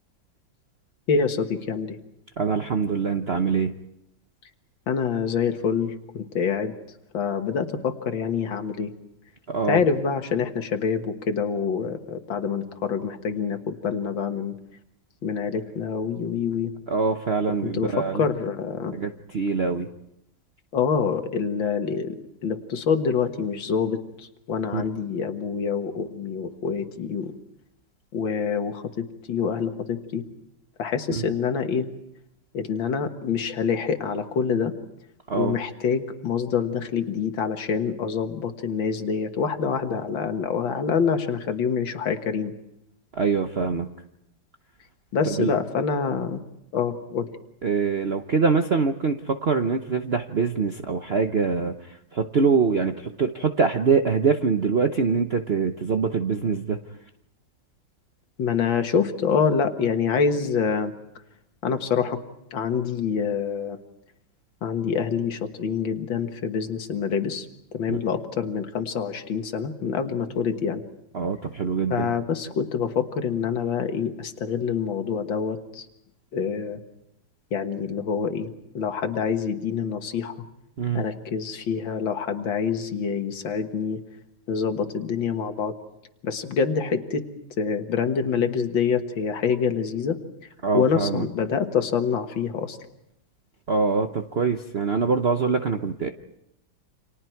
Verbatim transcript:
ايه يا صديقي عامل ايه؟ انا الحمد لله. انت عامل ايه؟ انا زي الفل، كنت قاعد فبدأت افكر يعني هعمل ايه. انت اه. عارف بقى عشان احنا شباب وكده، وبعد ما نتخرج محتاجين ناخد بالنا بقى من من عيلتنا وي وي وي اه فعلا فكنت بيبقى بفكر. حاجات تقيلة اوي. اه ال... ال... الاقتصاد دلوقتي مش ظابط، وانا مم. عندي ابويا وامي واخواتي و... و- وخطيبتي واهل خطيبتي. فحاسس مم. ان انا ايه، ان انا مش هلاحق على كل ده، اه. ومحتاج مصدر دخل جديد علشان اظبط الناس ديت واحده واحده، على الاقل او على الاقل عشان اخليهم يعيشوا حياه كريمه. ايوه فاهمك. طب بس ال... بقى فانا اه قولي. إيه لو كده مثلا ممكن تفكر ان انت تفتح بيزنس او حاجة، تحط له يعني تحط تحط أهدا- اهداف من دلوقتي ان انت ت- تظبط البيزنس ده. ما انا شفت اه لا يعني عايز آه، انا بصراحه عندي آه، عندي اهلي شاطرين جدا في بيزنس الملابس، تمام، مم. لاكتر من خمسة وعشرين سنه من قبل ما اتولد يعني. اه طب حلو جدا. فبس كنت بفكر ان انا بقى ايه استغل الموضوع دوت. آه، يعني اللي هو ايه، لو حد عايز يديني نصيحة مم. اركز فيها، لو حد عايز ي- يساعدني نظبط الدنيا مع بعض. بس بجد حتة آه، براند الملابس ديت هي حاجة لذيذة، اه وانا صن- فعلا. بدأت اصنع فيها اصلا. اه اه طب كويس. يعني انا برضو عاوز اقول لك انا كنت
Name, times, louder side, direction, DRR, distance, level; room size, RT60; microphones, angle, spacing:
voice 1, 1.1-2.0 4.9-6.7 7.1-8.9 9.7-14.6 15.2-16.7 17.6-19.0 20.7-27.3 28.1-30.3 30.8-31.9 32.5-34.7 35.3-42.5 45.1-46.4 46.7-47.3 58.4-60.9 61.6-62.2 62.5-63.8 64.6-67.5 67.7-70.8 71.9-75.9 76.3-76.8 77.5-80.3 80.9-84.0 84.5-85.8 86.2-87.2 87.6-90.2 90.7-92.8, left 6 dB, 85° left, 6 dB, 2.3 m, -26 dB
voice 2, 2.4-3.8 9.5-9.8 16.9-18.2 18.9-19.9 24.7-24.8 35.3-35.6 43.1-43.9 45.3-45.5 47.6-56.8 67.9-68.0 71.1-72.1 80.8-81.0 90.6-91.3 93.7-96.1, right 5 dB, 45° right, 6 dB, 0.9 m, -24 dB
29.5 x 27.0 x 4.6 m, 0.82 s
omnidirectional pair, 2.0 m